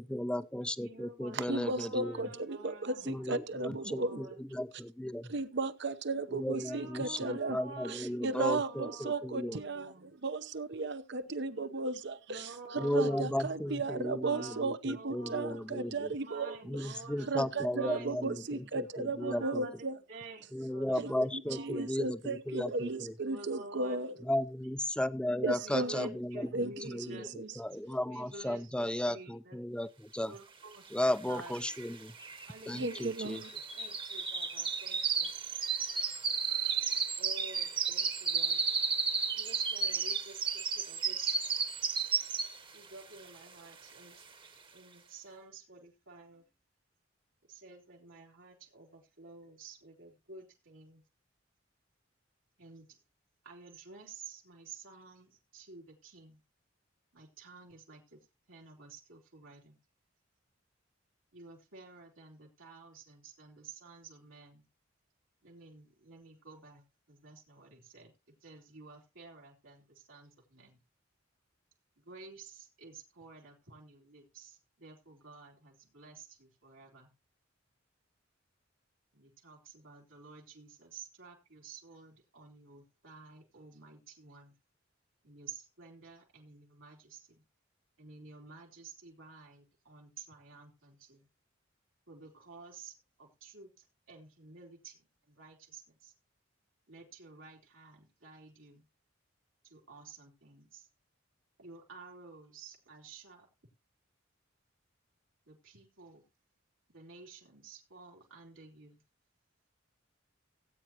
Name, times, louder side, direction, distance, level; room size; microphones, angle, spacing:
voice 1, 0.0-2.2 3.1-5.3 6.3-9.6 12.8-16.1 16.7-19.6 20.5-23.1 24.2-30.3 30.9-32.1 32.7-33.4, left 1 dB, 5° left, 0.5 m, -35 dB
voice 2, 0.8-3.3 3.7-4.3 6.5-10.2 12.3-18.1 19.2-21.9 23.2-24.0 25.6-27.3 28.1-29.6 30.3-31.6 32.5-33.3 33.7-35.3 37.2-38.6 39.3-41.5 42.7-44.3 44.7-46.4 47.5-51.0 52.6-52.9 53.4-56.4 57.1-58.2 58.5-59.8 61.3-64.6 65.4-66.8 67.1-68.1 68.4-70.8 72.1-77.1 79.1-84.5 85.2-87.4 88.0-91.2 92.1-92.9 93.2-95.0 95.3-96.1 96.9-98.8 99.7-100.9 101.6-103.5 105.5-106.2 106.9-109.0, right 3 dB, 85° right, 3.2 m, -51 dB
voice 3, 1.3-4.4 5.3-7.6 7.8-20.0 21.0-24.2 25.4-26.1 26.5-27.6 32.7-33.5, right 3 dB, 60° right, 0.9 m, -35 dB
sound 1, 31.0-31.1 31.3-42.8 43.2-43.5 43.9-44.0, right 5 dB, 25° right, 1.2 m, -33 dB
17.5 x 8.8 x 2.9 m
head